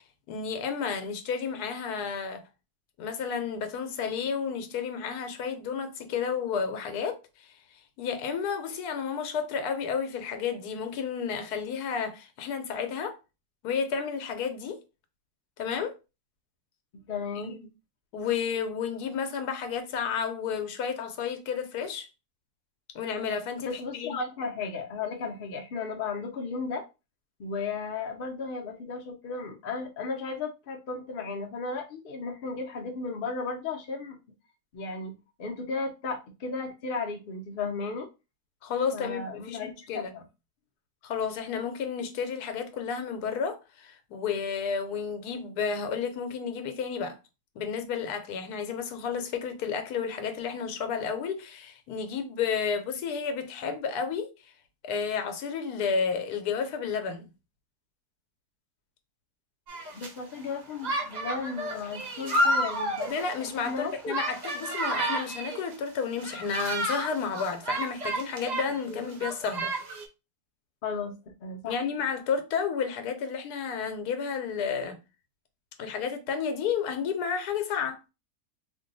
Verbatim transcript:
ان يا اما نشتري معاها مثلا باتون ساليه ونشتري معاها شوية دوناتس كده و- وحاجات. يا اما بصي انا ماما شاطرة قوي قوي في الحاجات دي، ممكن اخليها احنا نساعدها وهي تعمل الحاجات دي. تمام. تمام. و... ونجيب مثلا بقى حاجات ساقعة و- وشوية عصاير كده فريش ونعملها. فانتي بس تحبي بصي ايه؟ هقولك على حاجة هقولك على حاجة احنا هنبقى عندكم اليوم ده، وبرضه هيبقى في دوشة وكده. انا انا مش عايزة تتعب طنط معانا، فانا رأيي ان احنا نجيب حاجات من بره برضه، عشان يعني انتوا كده تع- كده كتير عليكم، انت فاهماني. خلاص تمام فمش مفيش عايزة مشكلة. تتعب. خلاص احنا ممكن نشتري الحاجات كلها من بره و... ونجيب، هقولك ممكن نجيب ايه تاني بقى. بالنسبة للأكل يعني احنا عايزين بس نخلص فكرة الأكل والحاجات اللي احنا نشربها الأول. نجيب، بصي هي بتحب قوي آه، عصير ال- الجوافة باللبن. بس هتيجي مثلا باللبن مع التورتة، يعني مش لا لا، مش مع التورته، احنا مع التورته بصي، ما هو احنا مش هناكل التورته ونمشي، احنا هنسهر مع بعض، فاحنا محتاجين حاجات بقى نكمل بيها السهرة. خلاص تمام صح. يعني مع التورته والحاجات اللي احنا هنجيبها ال- الحاجات التانية دي هنجيب معاها حاجة ساقعة.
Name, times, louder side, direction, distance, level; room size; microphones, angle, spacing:
voice 1, 0.3-2.4 3.0-7.5 8.0-13.2 13.6-14.8 15.6-16.0 17.3-17.6 18.1-22.1 22.9-24.1 38.6-39.6 39.9-40.1 41.0-47.2 47.6-54.3 54.8-57.3 63.1-69.7 71.7-75.0 75.8-78.1, left 6 dB, 80° left, 1.1 m, -31 dB
voice 2, 16.9-17.5 23.6-26.8 27.4-34.2 34.7-38.1 38.9-40.2 59.9-63.1 63.6-64.1 68.9-69.1 70.8-71.1 71.4-71.8, left 4 dB, 60° left, 0.6 m, -35 dB
sound 1, 59.7-60.1 60.8-65.7 66.2-68.8 69.1-70.0, right 1 dB, 50° right, 0.5 m, -31 dB
2.6 x 2.3 x 3.9 m
omnidirectional pair, 1.7 m